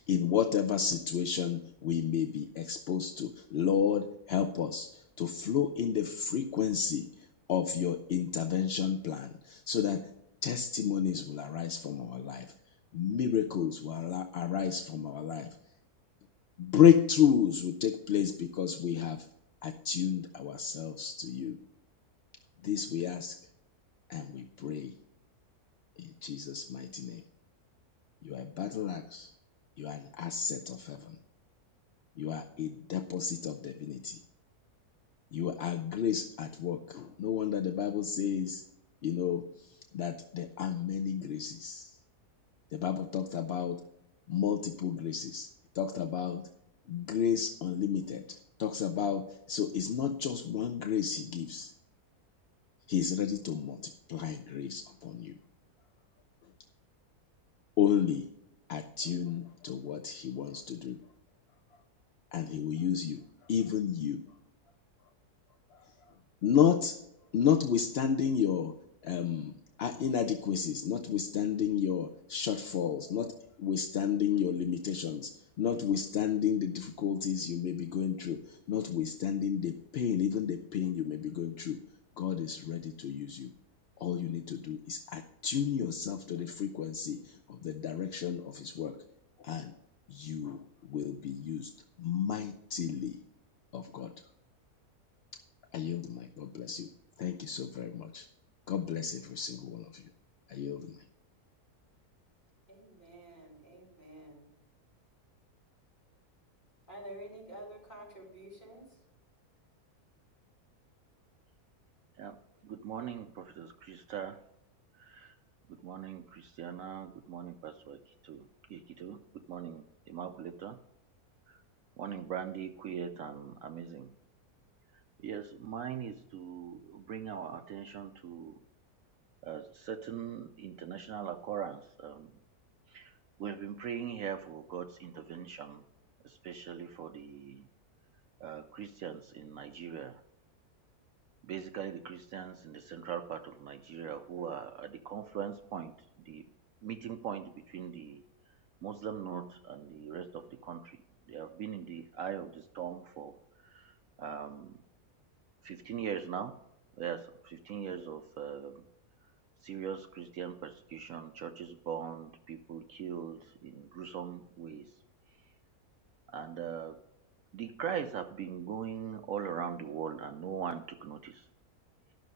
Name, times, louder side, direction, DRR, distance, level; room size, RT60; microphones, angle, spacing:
voice 1, 0.0-7.1 7.5-10.1 10.4-12.5 12.9-15.5 16.6-19.3 19.6-21.6 22.6-23.4 24.1-24.9 26.0-27.2 28.2-29.3 29.8-31.2 32.2-34.2 35.3-38.6 39.0-39.5 39.9-41.9 42.7-43.8 44.3-45.5 45.7-46.4 46.9-48.3 48.6-51.7 52.9-55.4 57.8-58.3 58.7-61.0 62.3-63.2 63.5-64.2 66.4-67.0 67.3-68.7 69.0-69.5 69.8-75.3 75.6-81.8 82.2-83.5 84.0-89.0 89.4-89.7 90.1-90.6 90.9-91.7 92.0-93.2 93.7-94.1 95.7-96.9 97.2-98.3 98.7-100.0 100.5-101.0, left 8 dB, 60° left, 5 dB, 0.7 m, -31 dB
voice 2, 102.7-104.4 106.9-108.8, right 1 dB, 30° left, -2 dB, 4.9 m, -49 dB
voice 3, 112.6-114.4 115.0-115.3 115.7-120.8 121.5-121.6 122.0-124.1 125.2-128.6 129.4-132.3 132.9-133.1 133.4-135.8 136.2-137.7 138.4-140.2 141.4-145.9 146.3-146.4 146.8-148.2 148.8-151.0 151.3-153.3 153.6-154.7 155.6-156.6 157.0-158.8 159.6-164.9 166.3-167.0 167.5-171.5, right 8 dB, 70° right, 8 dB, 0.9 m, -41 dB
12.0 x 6.3 x 5.5 m, 0.82 s
omnidirectional pair, 1.6 m